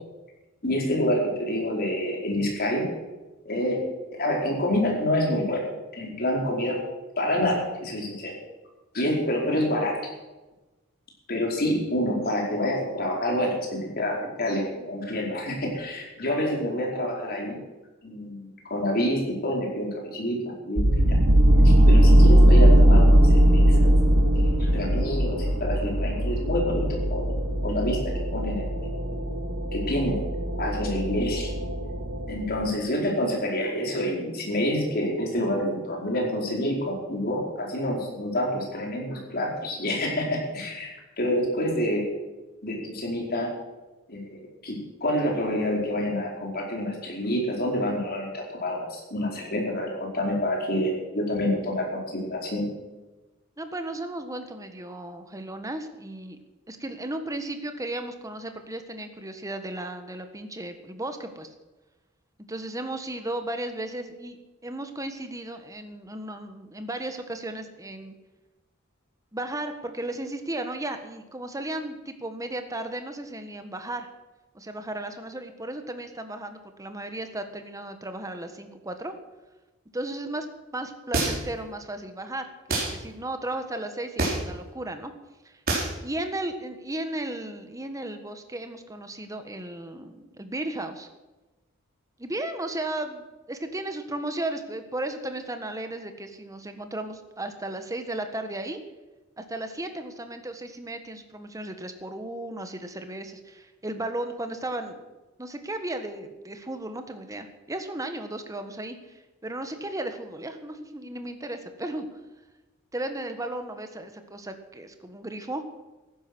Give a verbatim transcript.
Y este lugar que te digo de el Sky, eh, a ver, en comida no es muy bueno, en plan comida para nada, que soy sincero. Bien, pero, pero es barato. Pero sí, uno, para que vayas a trabajar, bueno, es que me queda, queda lejos, entiendo. Yo a veces me voy a trabajar ahí, con la vista y todo, me pido un cafecito, y ya. Pero si quieres vaya a tomar unas cervezas entre amigos y para bien tranquilos, es muy bonito con, con la vista que ponen, que tienen hacia la iglesia. Entonces yo te aconsejaría eso, y si me dices que este lugar es de tu familia, entonces ir contigo, así nos, nos dan los tremendos platos. Pero después de, de tu cenita, eh, ¿cuál es la probabilidad de que vayan a compartir unas chelitas? ¿Dónde van normalmente a tomar unas, una cerveza? A ver, contame para que yo también lo tome a consideración. No, pues nos hemos vuelto medio jailonas y es que en un principio queríamos conocer porque ellas tenían curiosidad de la, de la pinche, el bosque, pues. Entonces hemos ido varias veces y hemos coincidido en, en, en varias ocasiones en bajar, porque les insistía, ¿no? Ya, y como salían tipo media tarde, no se salían bajar, o sea, bajar a la zona sur, y por eso también están bajando, porque la mayoría está terminando de trabajar a las cinco, cuatro, entonces es más, más placentero, más fácil bajar, que decir, no, trabajo hasta las seis y es una locura, ¿no? Y en el, y en el, y en el bosque hemos conocido el, el Beer House, y bien, o sea, es que tiene sus promociones, por eso también están alegres de que si nos encontramos hasta las seis de la tarde ahí, hasta las siete justamente, o seis y media, tienen sus promociones de tres por uno, así de cervezas. El balón, cuando estaban, no sé qué había de, de fútbol, no tengo idea. Ya es un año o dos que vamos ahí, pero no sé qué había de fútbol, ya, no, ni me interesa, pero te venden el balón, ¿no ves? Esa cosa que es como un grifo,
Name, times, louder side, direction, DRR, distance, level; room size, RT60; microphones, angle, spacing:
voice 1, 0.6-2.9 3.4-3.8 4.1-5.6 5.9-6.8 7.2-8.3 8.9-9.9 11.3-17.6 18.0-21.2 21.6-23.9 24.3-27.3 27.6-29.0 29.7-30.2 30.6-31.5 32.3-40.9 41.2-42.0 42.6-43.5 44.1-52.7, left 1 dB, 50° left, -1 dB, 4.6 m, -27 dB
sound 1, 20.8-32.7, right 1 dB, 70° right, 1.7 m, -19 dB
voice 2, 53.6-56.4 56.7-61.5 62.5-64.4 64.6-68.1 69.3-74.1 74.5-79.1 79.9-80.5 80.7-85.1 85.4-85.5 86.0-91.1 92.2-98.8 99.4-105.1 105.4-109.0 109.4-112.0 112.9-115.6, right 1 dB, 15° right, 7 dB, 1.5 m, -35 dB
sound 2, 81.1-81.6 82.7-82.9 84.2-84.5 85.7-85.9, right 2 dB, 50° right, 4.4 m, -25 dB
15.0 x 12.0 x 6.3 m, 1.1 s
head